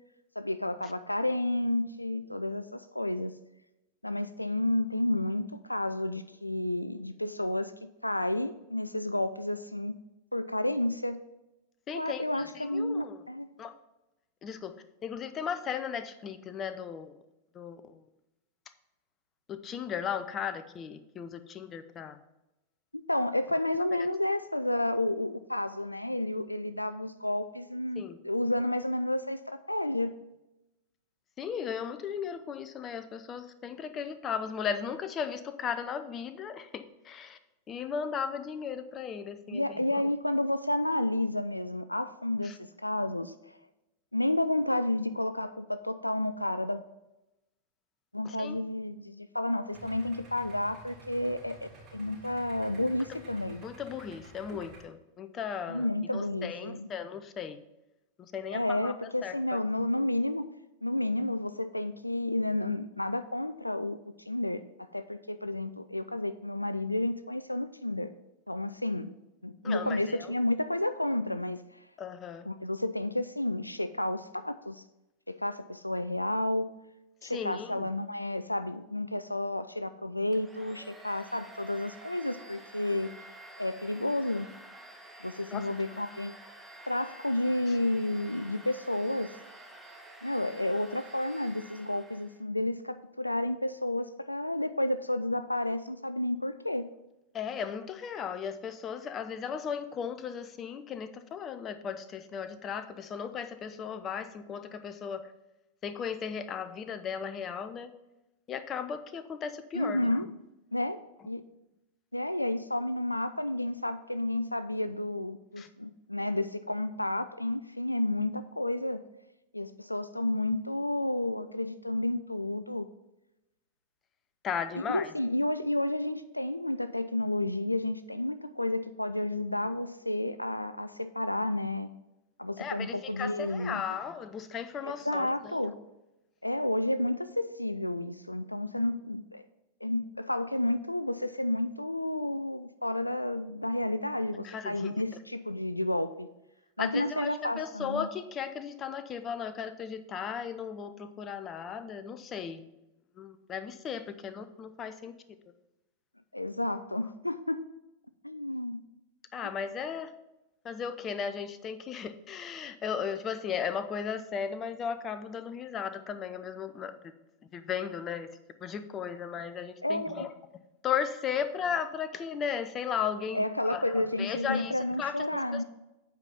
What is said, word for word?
sabia que ela estava carente, todas essas coisas. Não, mas tem, tem muito caso de que de pessoas que caem nesses golpes assim por carência. Sim, tem Mas acho inclusive um. uma- Desculpa. Inclusive tem uma série na Netflix, né? Do. Do, do Tinder lá, um cara que, que usa o Tinder pra, então, é- foi mais pra ou pegar. menos essa da- o, o caso, né? Ele, ele dava os golpes hum, Sim. usando mais ou menos essa estratégia. Sim, ganhou muito dinheiro com isso, né? As pessoas sempre acreditavam. As mulheres nunca tinham visto o cara na vida e mandava dinheiro pra ele, assim, é E, a- bem. e aí, quando você analisa mesmo a fundo esses casos, nem dá vontade de colocar a culpa total no cara, dá Sim, vontade de, de, de falar, não, vocês estão indo se pagar porque é, é- é muita burrice também. muita burrice, é muita. Muita Muita burrice. inocência, não sei. Não sei nem a É, palavra porque assim, certa pra meu, dizer. no, no mínimo, no mínimo, você tem que. Né, n- nada contra o, o Tinder, até porque, por exemplo, eu casei com meu marido e a gente se conheceu no Tinder. Então, assim, no Não, mas começo eu é. tinha muita coisa contra, mas, Aham. mas você tem que, assim, checar os fatos, checar se a pessoa é real, checar se Sim, ela não é, sabe, não quer só tirar proveito, checar, sabe, todas as coisas, porque é perigoso você se nossa, envolver com alguém. Tráfico de, de pessoas, meu, é, é outra forma desses golpes, assim, deles capturarem pessoas para depois a pessoa desaparece, não sabe nem por quê. é, é muito real. E as pessoas, às vezes, elas vão em encontros assim, que nem você tá falando, né? Pode ter esse negócio de tráfico, a pessoa não conhece a pessoa, vai, se encontra com a pessoa sem conhecer re- a vida dela real, né? E acaba que acontece o pior, né? Uhum. Né? E, é, e aí some no mapa, ninguém sabe porque ninguém sabia do, do, né, desse contato, enfim, é muita coisa. E as pessoas estão muito acreditando em tudo. Tá E demais. assim, e hoje, e hoje a gente tem muita tecnologia, a gente tem muita coisa que pode ajudar você a, a separar, né? A você É, ter um pouco verificar se é de. real, buscar informações, né? Exato. É, hoje é muito acessível isso. Então você não. é- eu falo que é muito você ser muito fora da, da realidade, você cair Casinha. nesse tipo de, de golpe. Às vezes eu Nossa, acho que a já. pessoa que quer acreditar naquilo, fala, não, eu quero acreditar e não vou procurar nada, não sei. Hum, Deve ser, porque não, não faz sentido. Exato. Ah, mas é fazer o quê, né? A gente tem que. Eu, eu, tipo assim, é uma coisa séria, mas eu acabo dando risada também, ao mesmo na- de, de vendo, né, esse tipo de coisa. Mas a gente tem que É, torcer pra, pra que, né, sei lá, alguém é aquela coisa, a gente veja isso e fica trate essas tentando, né? pessoas.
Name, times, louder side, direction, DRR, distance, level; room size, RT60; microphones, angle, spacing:
voice 1, 0.4-3.3 4.0-10.0 10.3-11.2 11.9-13.5 23.1-30.1 39.5-43.6 44.1-46.8 48.1-53.6 54.5-54.6 55.7-56.9 58.5-60.5 60.8-64.0 64.3-68.1 68.5-69.1 69.4-71.6 72.5-74.8 75.3-76.7 77.2-83.1 83.6-84.5 85.2-86.4 86.9-89.3 90.2-96.9 109.7-110.3 110.7-111.0 111.2-111.4 112.1-119.0 119.5-122.9 124.7-131.9 132.4-133.8 134.8-135.8 136.4-139.4 139.8-146.3 146.8-148.1 156.3-157.7 158.2-158.8 169.8-170.3 173.3-175.6, left 1 dB, 85° left, 12 dB, 0.3 m, -31 dB
voice 2, 11.9-13.2 13.6-13.7 14.4-14.7 15.0-17.1 17.5-18.0 19.5-22.2 28.0-28.2 31.4-37.4 37.7-40.0 42.4-42.6 48.2-48.6 53.6-57.6 58.3-59.6 69.6-70.3 72.0-72.4 77.2-77.9 85.5-85.6 87.7-87.8 97.3-105.3 105.8-107.9 108.5-110.2 115.6-115.7 124.4-125.1 132.6-135.7 144.4-144.9 146.8-152.6 153.2-155.1 159.3-160.1 160.6-166.9 167.5-168.3 168.6-170.3 170.8-175.2 175.5-175.6, left 7 dB, 25° left, 11 dB, 0.6 m, -36 dB
Idling, 49.7-54.8, right 2 dB, 40° right, 3.2 m, -52 dB
Domestic sounds home sounds, 80.3-92.4, right 2 dB, 5° right, 1.0 m, -50 dB
8.2 x 5.1 x 5.8 m, 0.94 s
figure-of-eight pair, 90°, 0 cm